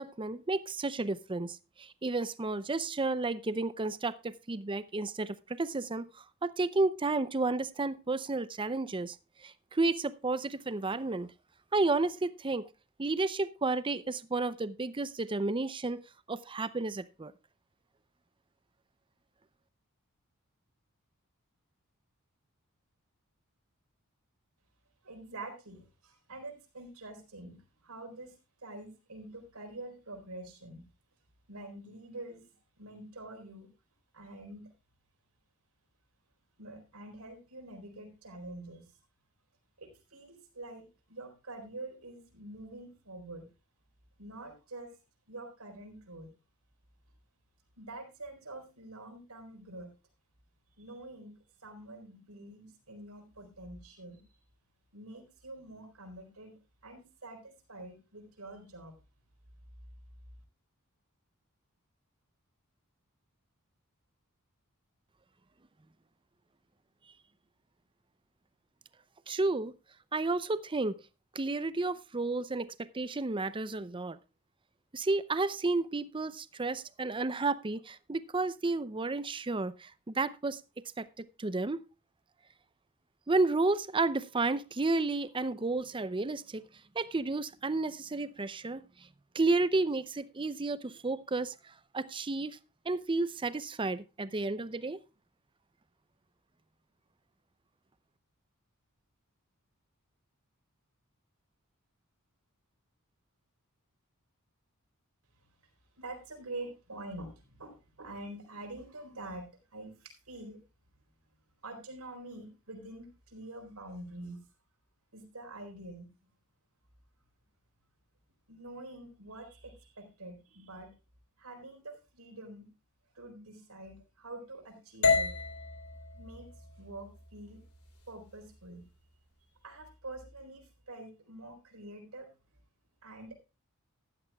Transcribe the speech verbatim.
development makes such a difference. Even small gesture like giving constructive feedback instead of criticism or taking time to understand personal challenges creates a positive environment. I honestly think leadership quality is one of the biggest determination of happiness at work. Exactly. And it's interesting how this ties into career progression. When leaders mentor you and, and help you navigate challenges, it feels like your career is moving forward, not just your current role. That sense of long term growth, knowing someone believes in your potential, makes you more committed and satisfied with your job. True, I also think clarity of roles and expectation matters a lot. You see, I've seen people stressed and unhappy because they weren't sure that was expected to them. When roles are defined clearly and goals are realistic, it reduces unnecessary pressure. Clarity makes it easier to focus, achieve, and feel satisfied at the end of the day. That's a great point. And adding to that, I feel autonomy within clear boundaries is the ideal. Knowing what's expected, but having the freedom to decide how to achieve it makes work feel purposeful. I have personally felt more creative and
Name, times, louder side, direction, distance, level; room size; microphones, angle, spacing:
voice 1, 0.0-6.1 6.4-9.2 9.4-11.3 11.7-12.7 13.0-16.0 16.3-17.3 69.3-69.7 70.1-71.0 71.3-74.2 74.9-80.6 81.0-81.8 83.3-86.6 87.0-88.8 89.3-91.5 91.9-92.6 92.9-95.0, right 3 dB, 25° right, 0.6 m, -32 dB
voice 2, 25.0-30.8 31.5-33.7 34.1-34.7 36.6-38.8 39.8-43.5 44.2-44.9 45.3-46.3 47.8-49.9 50.8-54.2 54.9-59.0 105.3-105.4 106.0-109.4 109.7-110.6 111.6-114.4 115.1-116.1 118.5-120.9 121.4-122.7 123.1-125.3 126.1-127.6 128.1-128.8 129.6-132.3 133.0-133.3, right 2 dB, 85° right, 4.1 m, -46 dB
sound 1, 125.0-129.2, left 4 dB, 85° left, 3.5 m, -33 dB
15.5 x 11.5 x 2.3 m
head